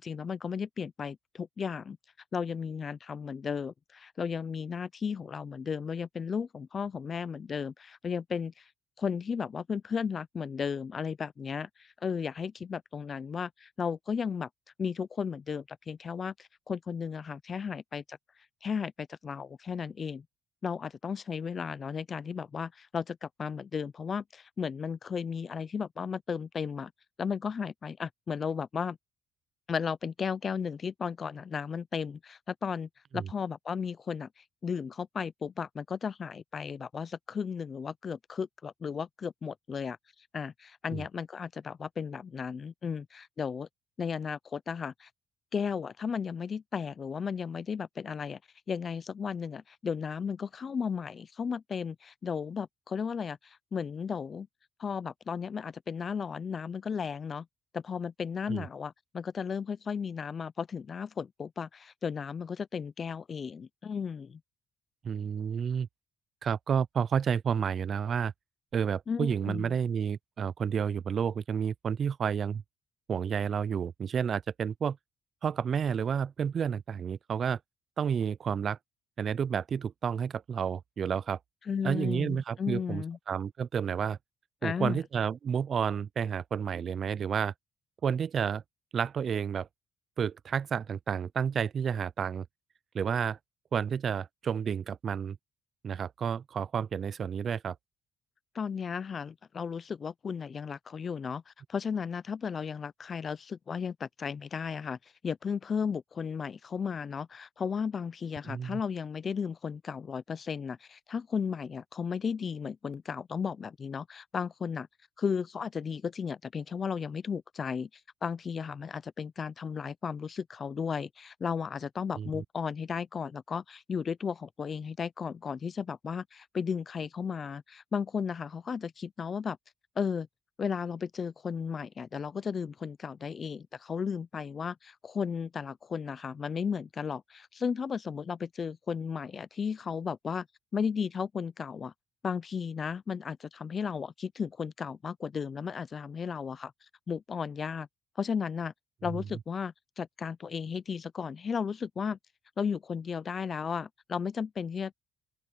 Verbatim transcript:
จริงแล้วมันก็ไม่ได้เปลี่ยนไปทุกอย่าง เรายังมีงานทำเหมือนเดิม เรายังมีหน้าที่ของเราเหมือนเดิม เรายังเป็นลูกของพ่อของแม่เหมือนเดิม เรายังเป็นคนที่แบบว่าเพื่อน ๆ รักเหมือนเดิม อะไรแบบเนี้ย เออ อยากให้คิดแบบตรงนั้นว่า เราก็ยังแบบมีทุกคนเหมือนเดิม แต่เพียงแค่ว่าคนคนหนึ่งอะค่ะแค่หายไปจาก แค่หายไปจากเราแค่นั้นเอง เราอาจจะต้องใช้เวลาเนาะในการที่แบบว่าเราจะกลับมาเหมือนเดิม เพราะว่าเหมือนมันเคยมีอะไรที่แบบว่ามาเติมเต็มอะ แล้วมันก็หายไป อะ เหมือนเราแบบว่า เหมือนเราเป็นแก้วแก้วหนึ่งที่ตอนก่อนน่ะน้ำมันเต็ม แล้วตอน แล้อืม วพอแบบว่ามีคนน่ะดื่มเข้าไปปุ๊บอะ มันก็จะหายไปแบบว่าสักครึ่งหนึ่ง หรือว่าเกือบครึ่ง แบบ หรือว่าเกือบหมดเลยอะ อา อันเนี้ยอืม มันก็อาจจะแบบว่าเป็นแบบนั้น อืม เดี๋ยวในอนาคตอะค่ะ แก้วอะถ้ามันยังไม่ได้แตก หรือว่ามันยังไม่ได้แบบเป็นอะไรอะ ยังไงสักวันหนึ่งอะเดี๋ยวน้ำมันก็เข้ามาใหม่ เข้ามาเต็ม เดี๋ยวแบบ เขาเรียกว่าอะไรอะ เหมือนเดี๋ยวพอแบบตอนเนี้ยมันอาจจะเป็นหน้าร้อน น้ำมันก็แล้งเนาะ แต่พอมันเป็นหน้าอืม หนาวอะ มันก็จะเริ่มค่อย ๆ มีน้ำมา พอถึงหน้าฝนปุ๊บอะ เดี๋ยวน้ำมันก็จะเต็มแก้วเอง อืม อืม ครับ ก็พอเข้าใจความหมายอยู่นะว่า เออ แบบอืผู้หญิงมันไม่ม ได้มี เอ่อ คนเดียวอยู่บนโลก ยังมีคนที่คอยยังห่วงใยเราอยู่ อย่างเช่น อาจจะเป็นพวกพ่อกับแม่ หรือว่าเพื่อน ๆ ต่าง ๆ งี้ เขาก็ต้องมีความรักใน ในรูปแบบที่ถูกต้องให้กับเราอยู่แล้วครับ ใช่ แล้วอย่างงี้ไหมครับ อืคือผมสอบม ถามเพิ่มเติมหน่อยว่า ผอมควรที่า จะ move on ไปหาคนใหม่เลยไหม? หรือว่าควรที่จะรักตัวเอง แบบฝึกทักษะต่าง ๆ ตั้งใจที่จะหาตังค์ หรือว่าควรที่จะจมดิ่งกับมันนะครับ ก็ขอความเห็นในส่วนนี้ด้วยครับ ตอนเนี้ยค่ะ เรารู้สึกว่าคุณน่ะยังรักเขาอยู่เนาะ เพราะฉะนั้นน่ะ ถ้าเผื่อเรายังรักใครแล้วรู้สึกว่ายังตัดใจไม่ได้อะค่ะ อย่าเพิ่งเพิ่มบุคคลใหม่เข้ามาเนาะ เพราะว่าบางทีอะอค่ะ ถ้าืม เรายังไม่ได้ลืมคนเก่า ร้อยเปอร์เซ็นต์ น่ะ ถ้าคนใหม่อะเขาไม่ได้ดีเหมือนคนเก่า ต้องบอกแบบนี้เนาะ บางคนน่ะ คือเขาอาจจะดีก็จริงอะ แต่เพียงแค่ว่าเรายังไม่ถูกใจ บางทีอะค่ะมันอาจจะเป็นการทำร้ายความรู้สึกเขาด้วย เราอะอาจจะต้องแบอืบ ม move on ให้ได้ก่อน แล้วก็อยู่ด้วยตัวของตัวเองให้ได้ก่อน ก่อนที่จะแบบว่าไปดึงใครเข้ามา บางคนน่ะค่ะเขาก็อาจจะคิดเนาะว่าแบบ เออ เวลาเราไปเจอคนใหม่อะ เดี๋ยวเราก็จะลืมคนเก่าได้เอง แต่เขาลืมไปว่าคนแต่ละคนน่ะค่ะมันไม่เหมือนกันหรอก ซึ่งถ้าเกิดสมมุติเราไปเจอคนใหม่อะที่เขาแบบว่าไม่ได้ดีเท่าคนเก่าอะ บางทีนะมันอาจจะทำให้เราอะคิดถึงคนเก่ามากกว่าเดิม แล้วมันอาจจะทำให้เราอะค่ะ move on ยาก เพราะฉะนั้นน่ะ อเืรารู้สึกม ว่าจัดการตัวเองให้ดีเสียก่อน ให้เรารู้สึกว่าเราอยู่คนเดียวได้แล้วอะ เราไม่จำเป็นที่จะ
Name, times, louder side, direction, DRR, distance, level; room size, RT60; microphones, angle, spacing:
voice 1, 0.0-2.0 2.3-8.6 9.0-14.5 14.8-18.2 18.6-20.2 20.6-26.9 27.2-29.0 29.7-34.3 34.6-40.0 40.3-43.7 44.0-45.1 45.5-48.4 48.7-54.5 54.8-57.5 57.7-64.4 69.1-69.8 81.7-83.2 84.6-85.0 98.5-105.0 105.2-114.9 115.2-117.9 118.2-129.6 130.0-130.3 130.6-140.5 140.7-141.9 142.2-146.7 147.1-147.9 148.2-148.7 149.0-152.2 152.6-154.9, left 6 dB, 40° left, 0.5 m, -34 dB
voice 2, 65.0-65.9 66.4-68.3 68.7-72.6 73.1-75.0 75.4-77.6 78.0-78.8 79.2-81.4 81.8-84.2 84.6-87.5 88.0-88.6 88.9-89.7 90.2-92.5 92.9-93.4 93.7-95.4 95.8-97.8 108.4-108.8 122.2-122.4 149.1-149.2, right 7 dB, 45° right, 0.3 m, -30 dB
open air
cardioid pair, 110°, 0 cm